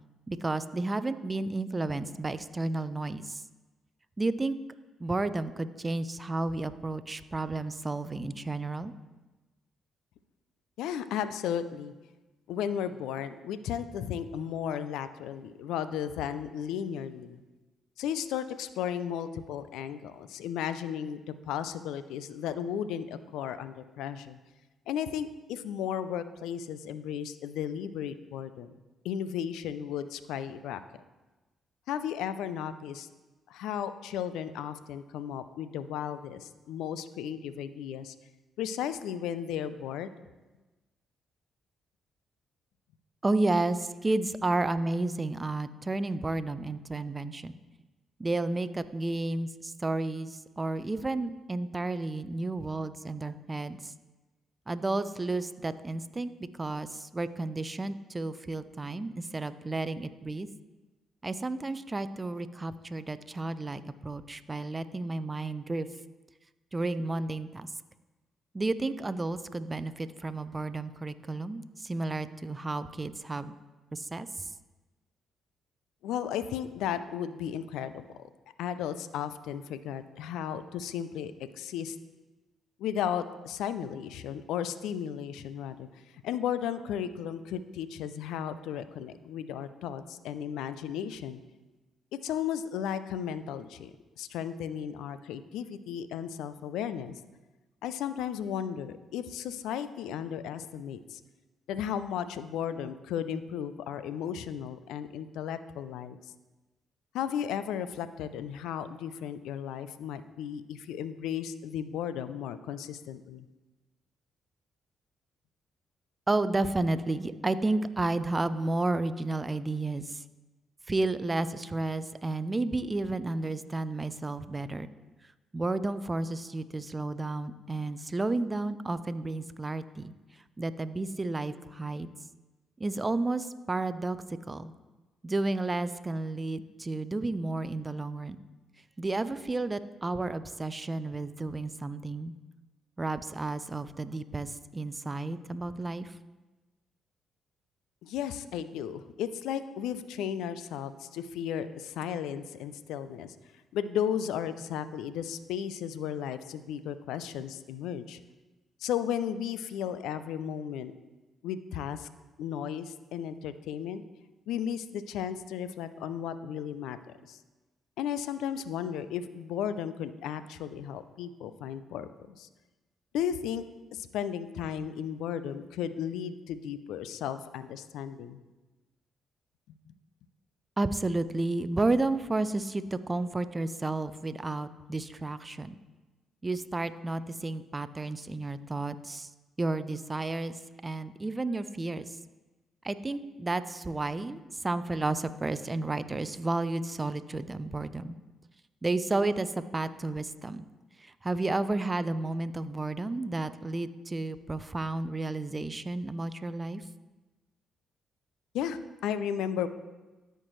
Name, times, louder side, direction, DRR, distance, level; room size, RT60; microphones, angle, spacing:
voice 1, 0.3-3.4 4.2-4.6 5.0-8.9 43.2-47.5 48.2-53.9 54.7-56.3 56.6-60.5 61.2-65.9 66.7-67.7 68.5-73.5 73.9-74.5 116.3-120.2 120.9-124.9 125.5-130.1 130.6-132.1 132.8-134.7 135.2-138.4 139.0-142.3 143.0-146.1 180.8-185.8 186.4-189.3 189.6-192.2 192.8-198.2 198.8-200.6 201.0-206.8, right 2 dB, 25° right, 13 dB, 0.5 m, -32 dB
voice 2, 10.8-11.9 12.5-17.4 18.0-24.4 24.9-28.7 29.0-30.8 31.9-33.1 33.5-38.1 38.6-40.2 76.0-78.0 78.6-82.0 82.8-85.9 86.2-91.4 92.1-97.2 97.8-101.2 101.7-106.2 107.1-113.4 148.0-153.3 153.7-158.2 158.8-160.9 161.4-162.1 162.4-164.0 164.5-167.0 167.2-167.4 168.0-172.5 173.1-173.6 173.9-178.4 179.7-179.9 208.5-209.7, left 9 dB, 80° left, 13 dB, 0.4 m, -35 dB
13.5 x 4.5 x 3.1 m, 1.2 s
hypercardioid pair, 50°, 0 cm